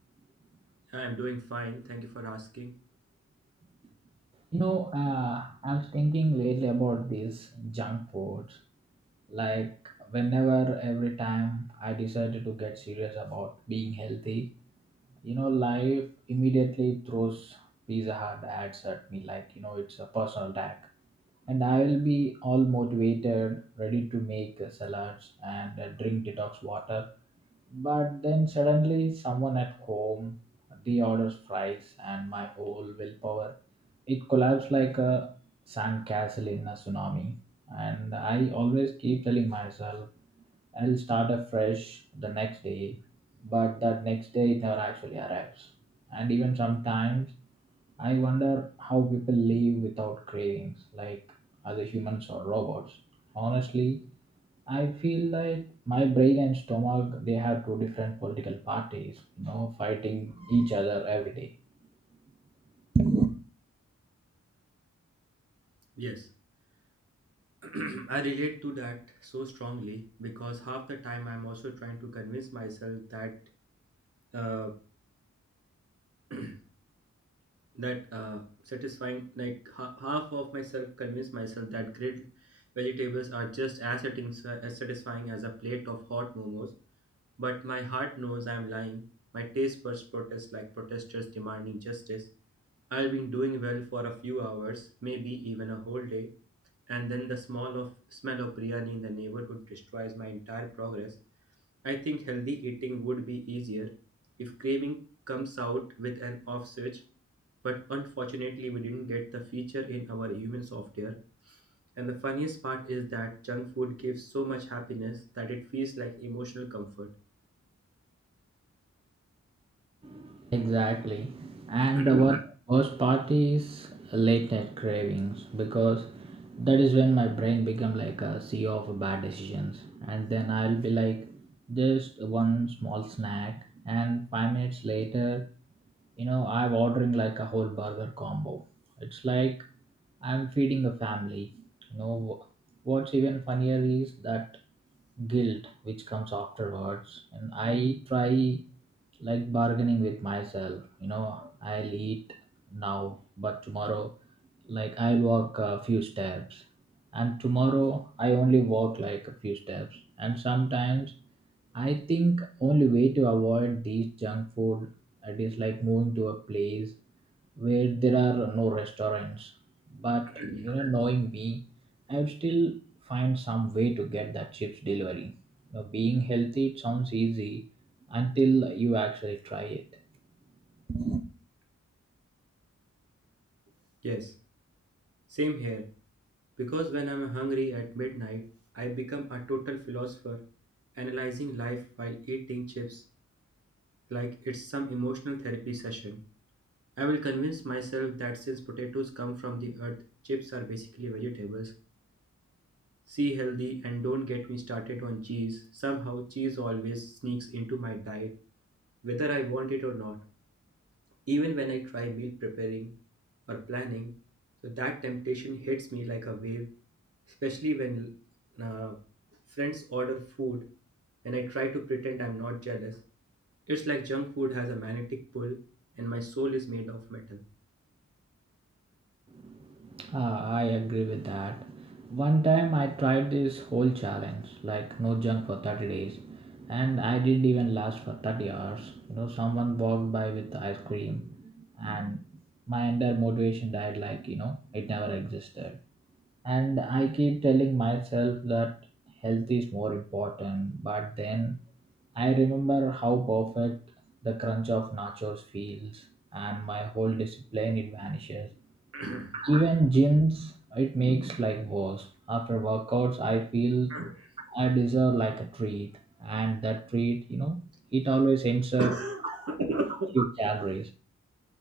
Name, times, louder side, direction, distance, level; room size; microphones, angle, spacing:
voice 1, 0.9-2.7 66.0-66.3 67.6-73.4 74.3-74.7 76.3-76.6 77.7-82.2 82.5-86.7 87.4-89.0 89.3-92.3 92.9-96.3 96.9-101.1 101.8-103.9 104.4-105.0 105.3-107.0 107.6-111.1 111.5-111.6 112.0-117.1 121.9-122.3 170.4-170.6 184.0-184.3 185.3-185.9 186.6-188.4 188.7-190.4 191.0-193.0 194.1-196.2 197.0-199.9 200.2-201.7 203.1-208.3 209.0-210.2 211.3-212.9 213.5-214.1 214.6-216.7 217.4-218.1 218.6-219.0 219.6-220.6 221.2-223.0 223.7-225.6 226.0-227.4 258.9-259.3 263.9-264.1 268.8-270.1, right 2 dB, 50° right, 1.4 m, -34 dB
voice 2, 4.5-8.6 9.3-14.5 15.2-20.9 21.5-27.1 27.7-30.4 30.7-33.6 34.1-35.3 35.7-37.3 37.7-40.1 40.7-43.0 43.4-45.7 46.1-47.3 48.0-51.4 51.6-53.0 53.3-54.1 54.7-61.5 62.9-63.4 120.0-122.4 122.7-135.5 136.2-138.6 139.0-139.7 140.2-141.6 141.9-142.5 142.9-144.6 145.2-148.6 149.2-152.4 152.7-154.2 154.7-156.6 157.1-161.1 161.7-164.9 165.2-166.9 167.6-169.5 169.9-171.6 172.1-172.8 173.1-175.3 175.7-177.6 178.1-179.8 180.9-181.2 229.3-241.5 241.8-242.3 242.7-245.8 246.4-248.8 249.2-251.6 252.2-253.8 254.2-256.1 256.3-258.5 259.3-263.9 264.5-267.6 267.9-269.0 269.2-269.5 270.1-270.9, right 3 dB, 20° right, 0.4 m, -28 dB
7.7 x 3.9 x 3.7 m
wide cardioid pair, 115°, 30 cm